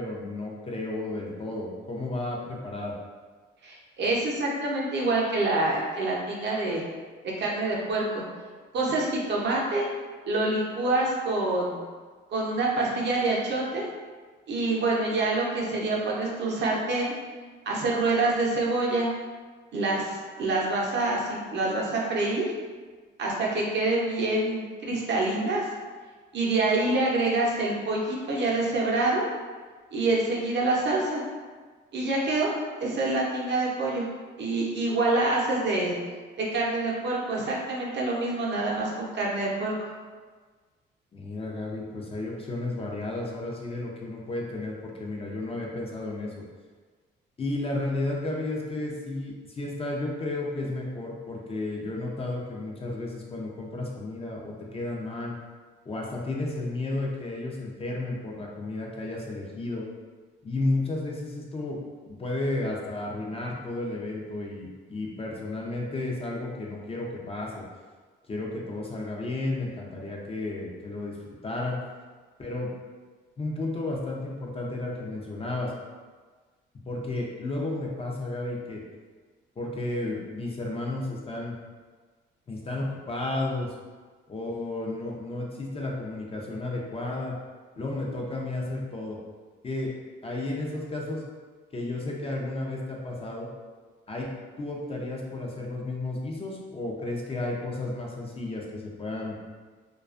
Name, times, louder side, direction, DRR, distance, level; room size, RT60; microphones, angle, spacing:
voice 1, 0.0-2.9 41.1-46.4 47.4-55.3 55.9-59.9 60.4-67.6 68.3-71.2 71.4-71.8 72.4-72.7 73.4-75.7 76.9-78.8 79.6-81.5 82.5-83.7 84.3-87.3 87.8-89.2 89.6-90.0 90.2-91.2 91.7-93.5 94.1-94.3 94.6-99.4, left 2 dB, 30° left, -2 dB, 0.5 m, -32 dB
voice 2, 3.6-6.8 7.2-8.2 8.7-9.9 10.3-11.8 12.3-13.9 14.5-17.1 17.7-19.1 19.7-22.5 23.2-25.7 26.3-29.3 29.9-31.3 31.9-32.5 32.8-34.1 34.4-36.0 36.4-39.9, right 2 dB, 60° right, -4 dB, 0.7 m, -26 dB
2.3 x 2.3 x 2.4 m, 1.4 s
cardioid pair, 90°, 20 cm